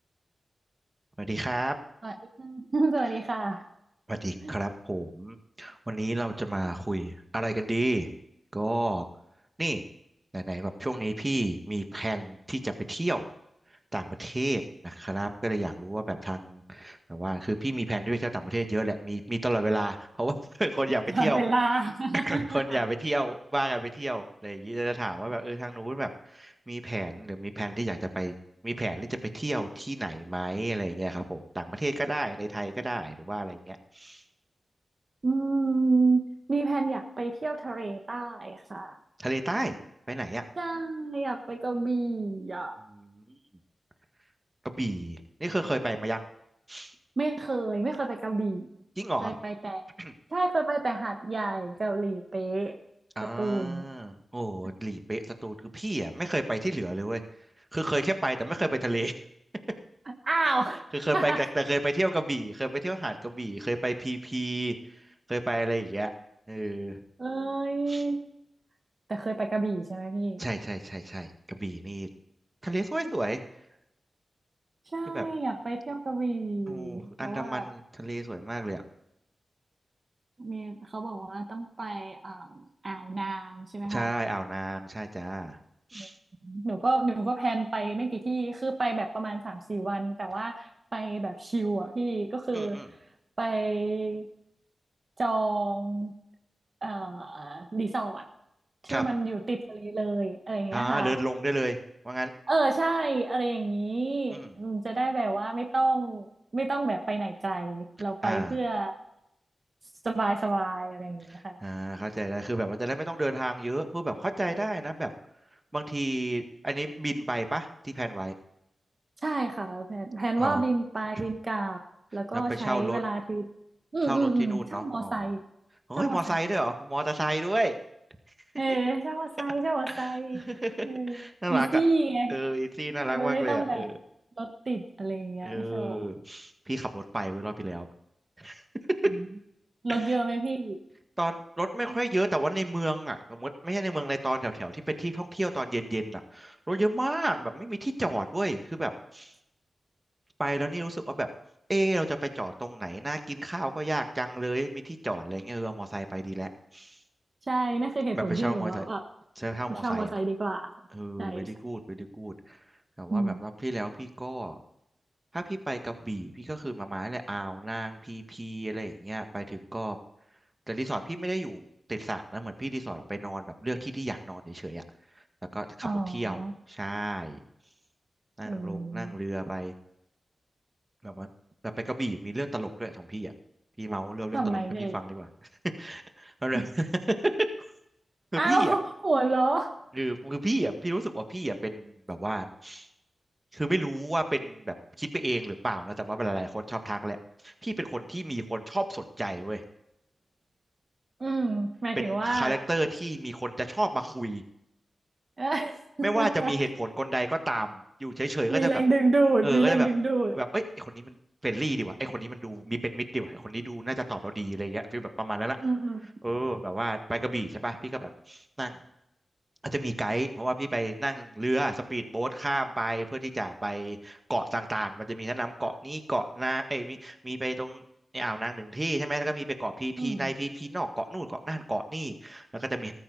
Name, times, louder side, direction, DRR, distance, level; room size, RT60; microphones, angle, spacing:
voice 1, 1.2-1.8 4.1-8.1 8.5-9.1 9.6-9.8 10.3-13.3 13.9-21.4 22.3-28.3 28.6-29.1 29.3-34.2 39.2-39.8 40.1-40.4 43.0-43.1 44.6-46.3 46.7-46.9 49.0-49.4 50.0-50.1 53.2-57.2 57.7-59.1 60.9-64.7 65.3-66.1 66.5-67.0 67.9-68.0 70.4-72.1 72.6-73.4 75.1-75.3 76.7-78.8 83.9-85.6 85.9-86.1 92.5-92.9 98.9-99.0 100.7-101.8 102.0-102.3 104.3-104.5 108.2-108.6 111.3-115.1 115.7-118.3 120.4-120.6 121.2-121.3 122.3-123.0 124.1-125.3 125.9-127.7 129.9-131.8 132.3-133.9 135.4-137.9 138.4-138.6 139.9-140.1 141.2-149.3 150.4-151.3 151.7-156.5 156.7-157.0 158.2-158.8 159.4-160.1 160.9-162.6 163.0-164.5 165.3-170.0 170.7-174.8 175.5-176.4 176.7-177.4 178.4-179.7 181.0-181.3 181.9-183.3 183.8-184.6 184.9-185.3 185.8-186.9 187.2-187.3 188.3-188.8 190.0-192.9 193.5-197.2 197.4-199.6 202.0-204.4 206.0-208.8 209.4-209.9 210.3-211.1 211.4-215.6 216.2-218.8 219.7-227.8 228.1-232.9, right 1 dB, 25° right, 6 dB, 1.9 m, -31 dB
voice 2, 2.0-3.6 4.4-4.5 21.1-22.8 35.2-39.0 40.6-42.8 47.2-48.7 49.2-49.8 50.3-52.7 53.4-53.9 60.2-60.8 61.1-61.4 67.2-68.2 69.1-70.4 74.9-77.7 80.4-84.1 85.9-86.1 86.4-92.8 93.4-94.3 95.2-96.1 96.8-98.3 98.9-101.2 102.5-106.3 106.5-108.9 110.0-111.6 119.2-121.8 122.1-123.5 123.9-125.4 126.0-126.4 128.6-130.4 130.8-131.2 131.5-132.3 133.1-133.8 134.4-136.0 139.8-140.8 157.5-159.0 159.7-160.7 161.2-161.5 163.1-163.4 175.8-176.5 178.4-179.1 184.3-185.0 186.5-186.6 188.4-189.7 201.2-202.5 205.4-206.5 208.5-210.3 215.6-216.0 230.0-230.3, right 3 dB, 50° right, 4 dB, 1.4 m, -29 dB
14.5 x 13.5 x 4.1 m, 0.81 s
cardioid pair, 45°, 0 cm